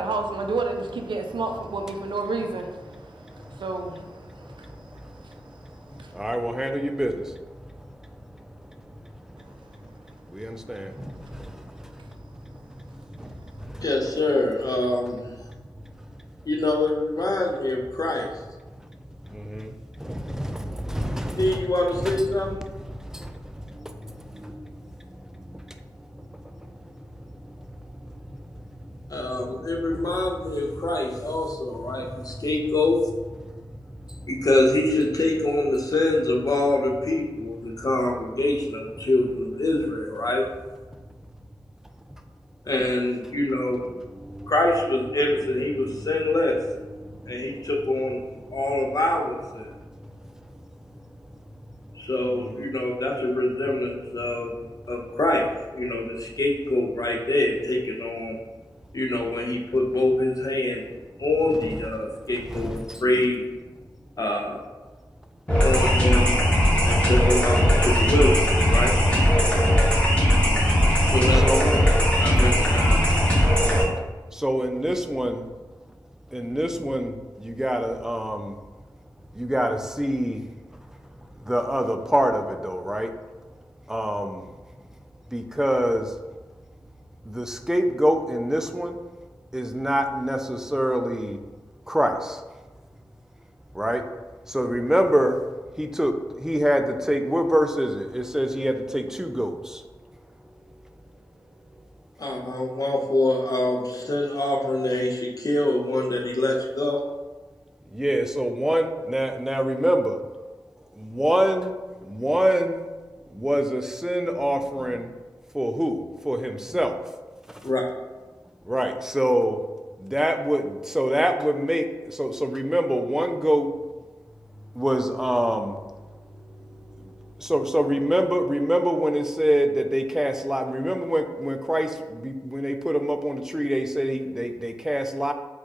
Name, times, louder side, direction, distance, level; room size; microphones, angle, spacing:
voice 1, 0.0-3.2 3.5-4.7 5.2-5.4 6.0-6.1, right 3 dB, 85° right, 0.4 m, -30 dB
voice 2, 6.1-7.2 10.3-11.5 13.2-13.3 13.6-13.9 19.3-19.7 20.0-21.7 21.9-22.3 23.1-23.3 23.8-24.7 29.9-30.0 44.2-44.6 45.3-45.4 45.8-46.3 47.0-47.5 52.3-52.7 61.5-61.8 62.5-63.0 70.3-71.0 71.3-71.7 72.2-72.3 74.3-75.4 76.3-78.5 79.4-80.4 81.5-83.1 83.9-84.4 85.3-86.1 87.3-89.0 89.5-91.4 91.9-92.4 93.8-94.0 94.5-95.4 95.8-99.8 107.9-110.2 111.0-111.8 112.1-112.9 113.3-115.1 115.5-116.9 118.7-119.6 120.0-121.8 122.2-123.7 124.8-125.8 127.4-135.3, equal, 5° right, 0.3 m, -25 dB
voice 3, 13.8-15.3 16.5-18.3 21.4-22.6 29.1-33.0 34.3-40.5 42.7-43.8 44.5-46.6 47.3-48.2 48.5-49.7 51.9-54.5 54.9-55.5 55.7-58.4 58.9-60.8 61.2-63.4 64.2-64.7 65.6-66.4 66.8-68.9 71.1-71.8 72.2-73.1 102.2-107.0 117.6-117.8, left 2 dB, 50° left, 0.6 m, -25 dB
sound 1, 65.5-73.8, equal, 15° left, 1.1 m, -19 dB
4.3 x 2.3 x 2.9 m
wide cardioid pair, 60°, 8 cm